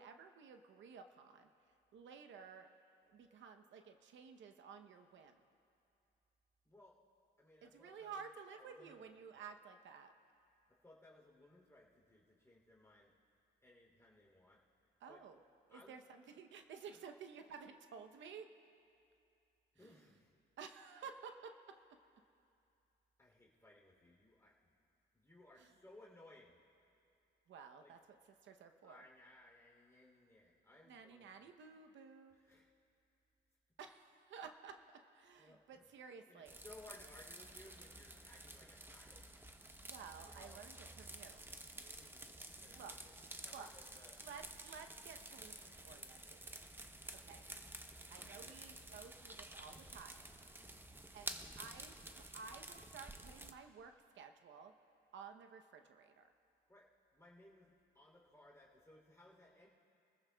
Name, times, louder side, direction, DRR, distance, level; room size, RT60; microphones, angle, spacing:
voice 1, 0.0-1.5 1.9-2.7 3.1-5.4 7.6-10.1 15.0-15.4 15.7-18.5 19.8-20.0 20.6-21.8 25.6-25.7 27.5-28.0 28.4-29.0 30.8-32.4 33.8-34.8 35.1-36.6 39.8-41.4 41.7-41.9 42.7-43.0 43.5-43.7 44.2-46.7 47.2-47.4 48.1-50.2 51.1-54.7 55.1-56.2, right 6 dB, 70° right, 6 dB, 0.8 m, -54 dB
voice 2, 6.6-7.0 7.4-8.2 8.6-9.1 9.3-9.5 10.8-13.1 13.6-14.6 15.1-15.2 15.7-16.0 16.9-17.0 19.7-20.3 23.2-24.5 25.1-26.6 27.8-27.9 28.8-31.5 32.3-32.7 35.4-35.8 36.3-39.2 40.2-40.6 41.7-43.2 43.4-44.4 48.1-48.8 50.4-51.0 56.7-56.9 57.1-59.7, left 1 dB, 15° left, -3 dB, 2.9 m, -62 dB
sound 1, 36.5-53.5, right 1 dB, 10° right, 0.8 m, -52 dB
26.5 x 14.5 x 2.3 m, 2.6 s
cardioid pair, 90°, 20 cm